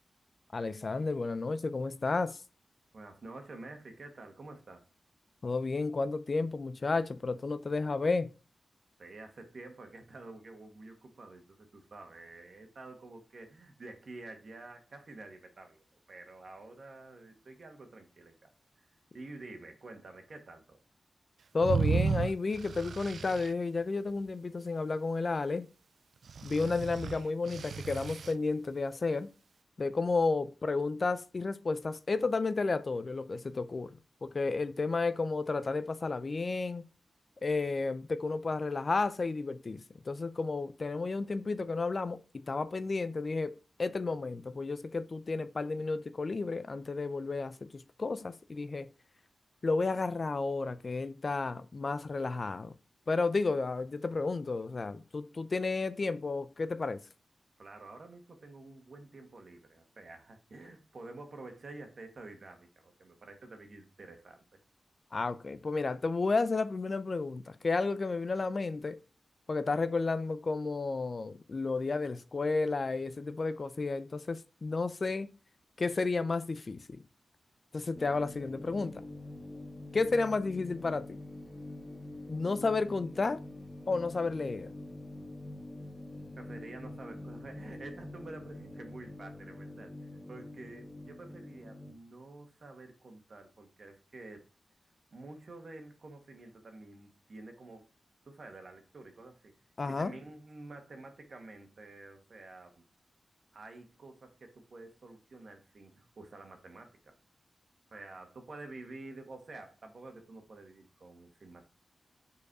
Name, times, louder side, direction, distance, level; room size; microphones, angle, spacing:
voice 1, 0.5-2.4 5.4-8.3 21.5-25.7 26.4-29.3 29.8-36.8 37.4-48.9 49.6-52.7 53.1-57.0 65.1-69.0 69.5-75.3 75.8-77.0 77.7-79.1 79.9-81.1 82.3-83.4 83.9-84.7 99.8-100.1, left 3 dB, 45° left, 0.5 m, -32 dB
voice 2, 2.9-4.8 9.0-18.8 19.1-20.8 57.6-64.6 86.3-94.5 95.1-97.9 98.2-99.5 99.9-102.8 103.5-107.1 107.9-111.7, right 2 dB, 55° right, 1.5 m, -49 dB
sound 1, 21.6-23.5 26.3-28.3, right 5 dB, 80° right, 0.3 m, -33 dB
sound 2, 77.9-91.9, left 1 dB, 5° right, 1.6 m, -46 dB
5.2 x 4.7 x 4.7 m
wide cardioid pair, 110°, 0 cm